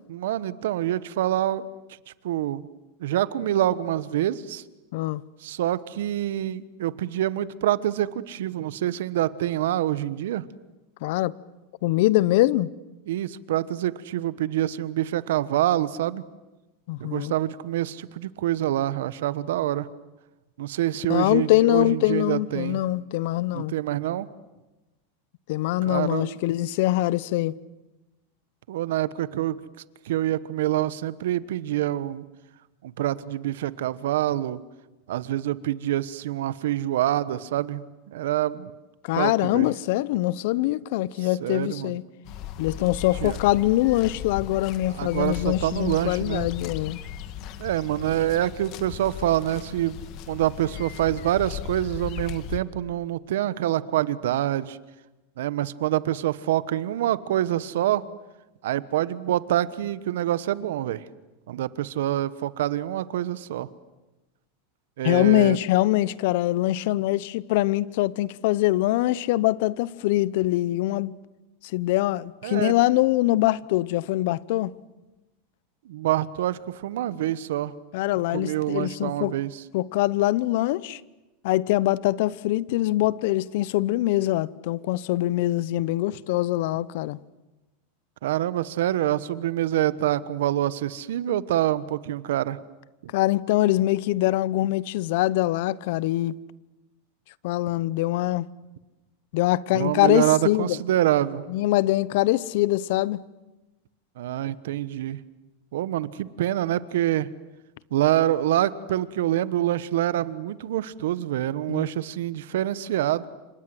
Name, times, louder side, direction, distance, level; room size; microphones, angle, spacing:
voice 1, 0.1-1.7 2.2-2.7 3.0-4.6 5.4-10.4 13.1-16.2 17.0-19.9 20.6-22.8 23.5-24.3 25.8-26.4 28.7-29.6 30.0-32.2 32.8-34.6 35.1-38.7 39.1-39.7 41.4-41.9 43.2-43.4 44.9-46.5 47.6-50.0 50.3-54.8 55.4-58.1 58.6-61.0 61.5-63.7 65.0-65.6 72.4-72.7 75.8-77.7 78.3-79.6 88.2-92.6 99.7-101.4 104.2-105.2 105.7-107.3 107.9-113.3, right 13 dB, 80° right, 1.2 m, -26 dB
voice 2, 11.0-11.3 11.8-12.7 16.9-17.3 21.1-23.7 25.5-27.5 39.0-42.0 42.6-47.0 65.0-71.1 71.7-74.7 77.9-79.3 79.7-81.0 81.4-87.2 93.1-96.4 97.4-98.5 99.3-100.8 101.5-103.2 111.7-111.9, left 16 dB, 65° left, 0.9 m, -23 dB
sound 1, 42.2-52.6, left 9 dB, 50° left, 1.8 m, -37 dB
28.5 x 26.0 x 7.8 m
supercardioid pair, 120°, 0 cm